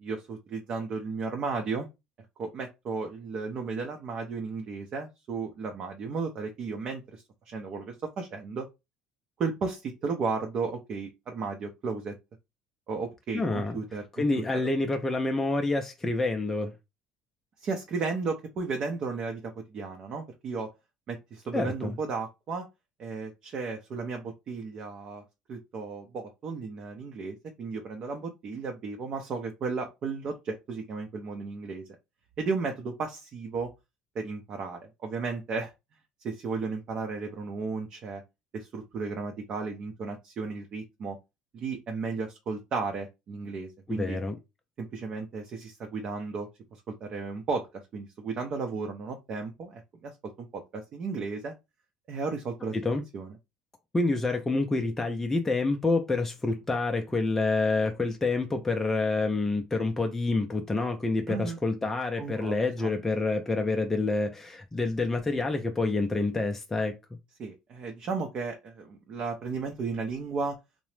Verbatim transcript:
Io sto utilizzando il mio armadio, ecco, metto il nome dell'armadio in inglese sull'armadio, in modo tale che io mentre sto facendo quello che sto facendo, quel post-it lo guardo: "Okay, armadio, closet, o okay, Ah, computer, quindi computer." alleni proprio la memoria scrivendo. Sia scrivendo che poi vedendolo nella vita quotidiana, no, perché io metti sto bevendo un Certo. po' d'acqua, ehm, c'è sulla mia bottiglia scritto bottle in in inglese, quindi io prendo la bottiglia, bevo, ma so che quella quell'oggetto si chiama in quel modo in inglese. Ed è un metodo passivo per imparare. Ovviamente se si vogliono imparare le pronunce, le strutture grammaticali, le intonazioni, il ritmo, lì è meglio ascoltare l'inglese, quindi Vero. semplicemente se si sta guidando si può ascoltare un podcast, quindi sto guidando a lavoro, non ho tempo, ecco mi ascolto un podcast in inglese e ho risolto la Capito? situazione. Quindi usare comunque i ritagli di tempo per sfruttare quel quel tempo per mhmm, per un po' di input, no, quindi per Mh-mh. ascoltare, per Concordo, leggere, esatto. per per avere del del del materiale che poi entra in testa, ecco. Sì, ehm, diciamo che, ehm, l'apprendimento di una lingua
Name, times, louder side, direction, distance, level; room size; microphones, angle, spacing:
voice 1, 0.0-1.9 2.4-8.7 9.4-12.1 12.9-14.6 17.6-19.4 19.7-20.7 21.1-22.7 23.0-25.2 25.5-31.9 32.4-33.7 34.1-35.7 36.2-38.2 38.5-41.2 41.5-44.2 44.8-51.5 52.1-52.8 53.1-53.3 61.3-61.6 62.2-62.9 67.4-70.6, right 4 dB, 45° right, 0.5 m, -34 dB
voice 2, 13.3-13.8 14.2-16.7 21.5-22.0 43.9-44.3 52.7-53.0 53.9-67.0, left 3 dB, 15° left, 0.4 m, -28 dB
2.7 x 2.0 x 3.1 m
cardioid pair, 110°, 2 cm